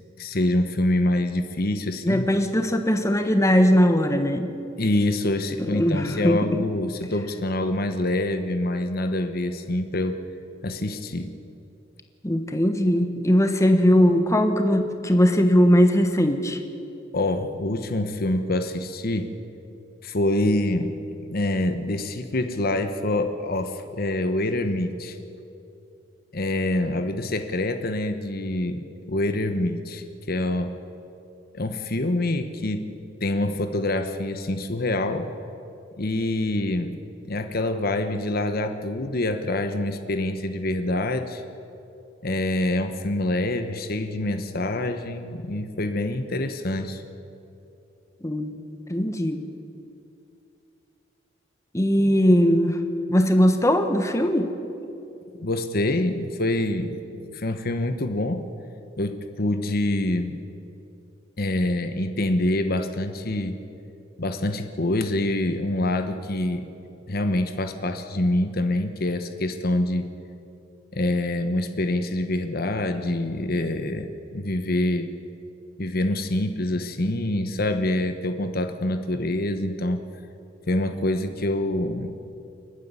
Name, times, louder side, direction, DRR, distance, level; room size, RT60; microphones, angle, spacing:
voice 1, 0.2-2.2 4.8-10.2 10.6-11.3 17.1-19.3 20.0-20.9 21.3-25.2 26.3-30.7 31.5-32.9 33.2-35.3 36.0-37.0 37.3-41.4 42.2-47.0 55.4-58.4 59.0-60.4 61.4-63.6 64.2-66.6 67.1-70.1 70.9-75.1 75.8-80.0 80.7-82.1, left 1 dB, 55° left, 8 dB, 1.1 m, -26 dB
voice 2, 2.0-4.5 5.6-6.7 12.2-16.6 48.2-48.6 48.9-49.5 51.7-52.8 53.1-54.5, equal, 15° left, 6 dB, 1.3 m, -20 dB
29.0 x 9.7 x 9.6 m, 2.8 s
head